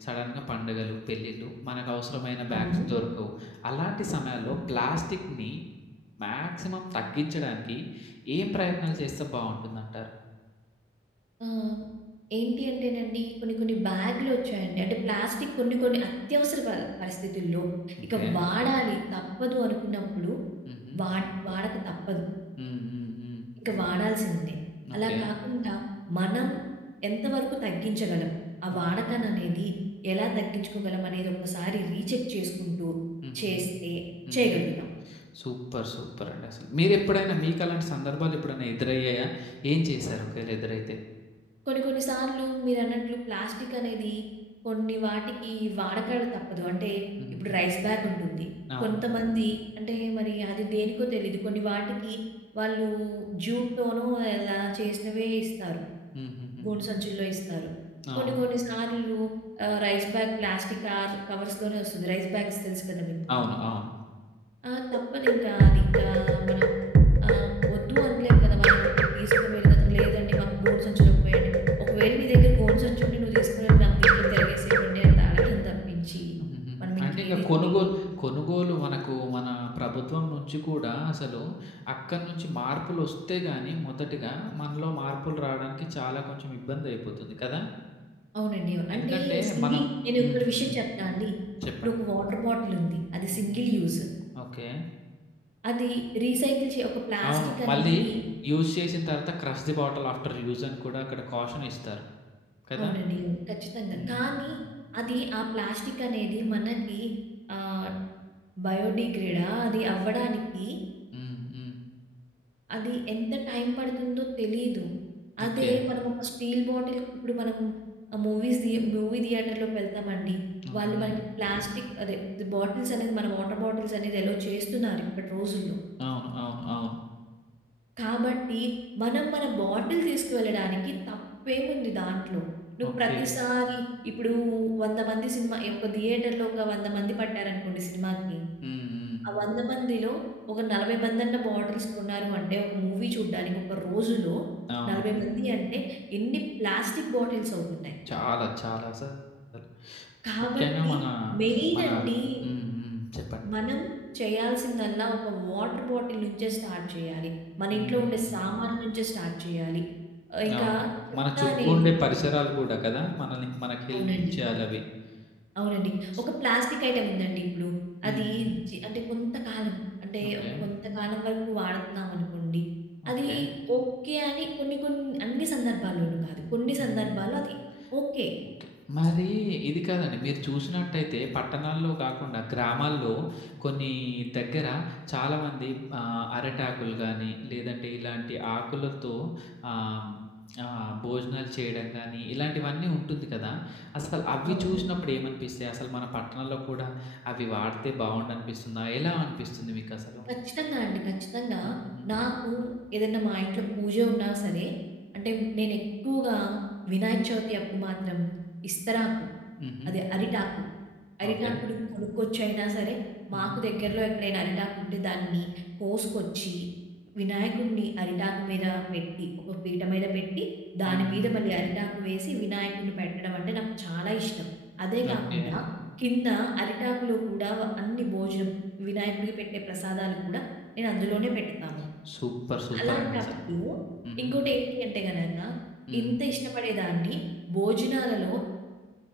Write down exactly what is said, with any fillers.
సడెన్‌గా పండుగలు, పెళ్ళిళ్ళు మనకు అవసరమైన బ్యాగ్స్ దొరకవు. అలాంటి సమయాల్లో ప్లాస్టిక్‌ని మాక్సిమం తగ్గించడానికి ఏం ప్రయత్నాలు చేస్తే బావుంటుందంటారు? ఆహ్, ఏంటి అంటేనండి కొన్ని కొన్ని బ్యాగ్‌లొచ్చాయండి. అంటే ప్లాస్టిక్ కొన్ని కొన్ని అత్యవసర ప పరిస్థితుల్లో ఇక ఓకే. వాడాలి తప్పదు అనుకున్నప్పుడు హుహు. వాడ్ వాడక తప్పదు. హ్మ్. హ్మ్. హ్మ్. ఇక వాడాల్సిందే. అలా ఓకే. కాకుండా మనం ఎంతవరకు తగ్గించగలం? ఆ వాడకాన్ననేది ఎలా తగ్గించుకోగలం అనేది ఒకసారి రీచెక్ చేసుకుంటూ హుహు. చేస్తే హుహు. చేయగలుగుతాం. సూపర్. సూపర్ అండి అసలు. మీరెప్పుడైనా మీకలాంటి సందర్భాలు ఎప్పుడైనా ఎదురయ్యాయా? ఏం చేశారు ఒకవేళ ఎదురైతే? కొన్ని కొన్ని సార్లు మీరన్నట్లు ప్లాస్టిక్ అనేది కొన్ని వాటికి వాడకాలు తప్పదు. అంటే ఇప్పుడు హుహు. రైస్ బ్యాగ్ ఉంటుంది. అవును. కొంతమంది అంటే మరి అది దేనికో తెలీదు. కొన్ని వాటికి వాళ్ళు జూట్‌తోనో అలా చేసినవే ఇస్తారు. గోను హుహుహుహు. సంచుల్లో ఇస్తారు. కొన్ని అవును. కొన్ని సార్లు ఆహ్, రైస్ బ్యాగ్ ప్లాస్టిక్ కార్ కవర్స్‌లోనే వస్తుంది. రైస్ బ్యాగ్స్ తెలుసు కదా మీకు. అవును. అవును. ఆ! తప్పదింకా అదింకా మనం ఆహ్, వద్దు అనలేం కదా! వాళ్ళని తీసుకొని వెళ్ళిన లేదండి మాకు గోను సంచులు పోయండి. ఒకవేళ నీ దగ్గర గోను సంచి ఉండి నువ్వు తీసుకొని నాకు దీంట్లో తిరగేసేయండి అని అడగడం తప్పించి హుహుహు. మనం అంటే ఇంక ఇంకేది కొనుగోలు చేయలేం. కొనుగోలు మనకు మన ప్రభుత్వం నుంచి కూడా అసలు అక్కడి నుంచి మార్పులొస్తే గాని మొదటగా మనలో మార్పులు రావడానికి చాలా కొంచెం ఇబ్బందయిపోతుంది కదా! అవునండి. అవును. అంటే ఎందుకంటే మనం సింగిల్ హ్మ్. నేనొక విషయం హ్మ్. చెప్తా అండి. ఇప్పుడు చెప్పండి. ఒక వాటర్ బాటిల్ ఉంది. అది హుహు. Single use. ఓకే. అది రీసైకిల్ చే ఒక అవును. ప్లాస్టిక్ మళ్ళీ అనేది యూజ్ చేసిన తర్వాత crush the bottle after use అని కూడా అక్కడ కాషన్ ఇస్తారు. కదా! అవునండి. అవును. ఖచ్చితంగా. హ్మ్. కానీ అది ఆ ప్లాస్టిక్ అనేది మనకి ఆహ్, బయోడిగ్రేడా అది అవ్వడానికి హ్మ్. హ్మ్. అది ఎంత టైం పడుతుందో తెలీదు. అదే ఓకే. మనం ఒక స్టీల్ బాటిల్ ఇప్పుడు మనం ఆహ్, మూవీస్ థి మూవీ థియేటర్‌లోకి వెళ్తామండి. వాళ్ళు హ్మ్. మనకి ప్లాస్టిక్ అదే బాటిల్స్ అనేది మన వాటర్ బాటిల్స్ అనేది ఎలో చేస్తున్నారు ఇప్పటి రోజుల్లో. అవును. అవును. అవును. కాబట్టి మనం మన బాటిల్ తీసుకువెళ్ళడానికి తప్పేముంది దాంట్లో? నువ్వు ఓకే. ప్రతిసారి ఇప్పుడు వంద మంది సినిమా ఒక థియేటర్‌లో ఒక వంద మంది పట్టారనుకోండి సినిమాకి. హ్మ్. హ్మ్. ఆ వంద మందిలో ఒక నలభై మందన్న బాటిల్స్ కొన్నారు అంటే ఒక మూవీ చూడ్డానికి ఒక రోజులో అవును. నలభై మంది అంటే ఎన్ని ప్లాస్టిక్ బాటిల్స్ అవుతున్నాయి. చాలా చాలా అసలు. ముఖ్యంగా కాబట్టి మన మెయిన్ మన అండి హ్మ్. హ్మ్. చెప్పండి. మనం చేయాల్సిందల్లా ఒక వాటర్ బాటిల్ నుంచే స్టార్ట్ చేయాలి. మన ఇంట్లో ఉండే హ్మ్. సామాన్ల నుంచే స్టార్ట్ చేయాలి. ఆహ్, ఇంకా అవును. మన చెత్త చుట్టూ అనేది ఉండే పరిసరాలు కూడా కదా! మనల్ని మనకి హెల్ప్ అవునండి. చేయాలవి. అవునండి. ఒక ప్లాస్టిక్ ఐటెమ్ ఉందండి ఇప్పుడు. అది హుహు. జి అంటే కొంతకాలం అంటే ఒక ఓకే. కొంతకాలం వరకు వాడుతున్నామనుకోండి. అది ఓకే. ఓకే అని కొన్ని కొన్ని అన్ని సందర్భాల్లోనూ కాదు. కొన్ని హుహు. సందర్భాల్లో అది ఓకే. ఓకే. మరి ఇది కాదండి. మీరు చూసినట్టయితే పట్టణాల్లో కాకుండా గ్రామాల్లో కొన్ని దగ్గర చాలామంది ఆహ్, అరిటాకులు గాని, లేదంటే ఇలాంటి ఆకులతో ఆహ్, ఆహ్, భోజనాలు చేయడం గాని, ఇలాంటివన్నీ ఉంటుంది కదా! అసలు అవి అవును. చూసినప్పుడు ఏమనిపిస్తాయి? అసలు మన పట్టణంలో కూడా అవి వాడితే బావుండనిపిస్తుందా? ఎలా అనిపిస్తుంది మీకసలు? ఖచ్చితంగా అండి. ఖచ్చితంగా. హుహుహు. నాకు ఏదన్నా మా ఇంట్లో పూజ ఉన్నా సరే, అంటే నేనెక్కువగా వినాయక చవితి అప్పుడు మాత్రం ఇస్తరాకు, హుహు. అదే అరిటాకు, ఓకే. అరిటాకుని కొనుక్కొచ్చైనా సరే, మాకు హుహు. దగ్గరలో ఎక్కడైనా అరిటాకుంటే దాన్ని కోసుకొచ్చి, వినాయకుడిని అరిటాకు మీద పెట్టి, ఒక పీట మీద పెట్టి, దాని మీద హుహుహు. మళ్ళీ అరిటాకు వేసి వినాయకుడిని పెట్టడం అంటే నాకు చాలా ఇష్టం. అదే ఓకే. కాకుండా కింద అరిటాకులో కూడా అన్ని భోజనం వినాయకుడికి పెట్టే ప్రసాదాలు కూడా నేను అందులోనే పెడతాను. సూపర్. సూపర్ అండి అసలు. అలాంటప్పుడు హుహు. ఇంకోటేంటి అంటే గనక హ్మ్. ఇంత ఇష్టపడేదాన్ని భోజనాలలో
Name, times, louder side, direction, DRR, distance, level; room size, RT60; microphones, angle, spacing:
voice 1, 0.0-5.6 6.2-10.0 18.2-18.4 20.7-21.0 22.6-23.5 24.8-25.3 28.7-28.8 33.2-33.6 34.3-34.6 35.1-41.0 47.2-47.5 48.7-49.0 56.1-56.7 58.0-58.4 63.3-63.9 76.1-87.7 88.9-89.8 90.2-90.7 91.6-91.9 93.3-93.5 94.4-94.8 97.2-98.0 98.4-102.0 102.7-102.9 103.9-104.7 111.1-111.8 115.4-115.8 120.6-121.2 126.0-127.0 132.8-133.3 138.6-139.2 144.7-145.0 148.1-149.2 149.5-150.1 150.6-151.4 151.7-152.0 152.4-153.5 157.7-158.4 160.5-160.9 161.1-164.8 166.1-166.2 168.0-168.5 170.2-170.6 173.0-173.5 176.8-177.2 178.9-190.2 190.5-200.3 201.6-202.1 209.6-210.0 211.2-211.6 213.3-213.6 220.9-221.2 225.0-225.6 232.0-233.2 234.0-234.3 235.9-236.2, left 2 dB, 35° left, 4 dB, 0.4 m, -31 dB
voice 2, 2.5-2.9 4.4-4.6 11.4-11.9 12.3-20.4 20.9-22.2 23.6-24.5 24.9-25.8 26.1-26.6 27.0-28.3 28.6-29.7 30.0-33.0 33.3-34.0 34.3-34.9 41.7-44.2 44.6-47.0 47.3-48.5 48.8-52.2 52.5-55.8 56.6-57.7 58.1-59.3 59.6-63.3 64.6-66.7 67.2-71.5 71.8-76.3 76.8-77.9 88.3-91.3 91.8-94.1 95.6-98.2 102.8-104.6 104.9-107.1 107.5-107.9 108.6-110.8 112.7-114.9 115.4-117.7 118.1-120.4 120.7-125.8 128.0-128.7 129.0-131.2 131.5-132.5 132.8-138.4 139.2-140.2 140.5-144.4 144.8-147.9 150.2-151.0 151.3-152.5 153.4-153.9 154.1-157.3 157.6-159.8 160.3-160.9 161.4-161.9 163.9-164.4 165.6-167.7 168.0-172.6 173.1-177.5 177.9-178.3 194.4-194.9 200.3-201.8 202.0-204.7 205.1-206.6 206.9-208.3 208.6-209.3 209.9-210.5 211.2-213.0 213.3-215.5 215.8-216.7 217.1-220.5 220.7-224.5 224.8-225.6 226.0-228.5 228.8-230.4 230.8-231.8 232.7-233.8 234.2-235.5 235.9-237.2 237.5-238.4, right 1 dB, 40° right, 3 dB, 0.7 m, -29 dB
sound 1, 64.9-75.6, right 3 dB, 70° right, 0.4 m, -19 dB
11.0 x 4.3 x 2.4 m, 1.3 s
head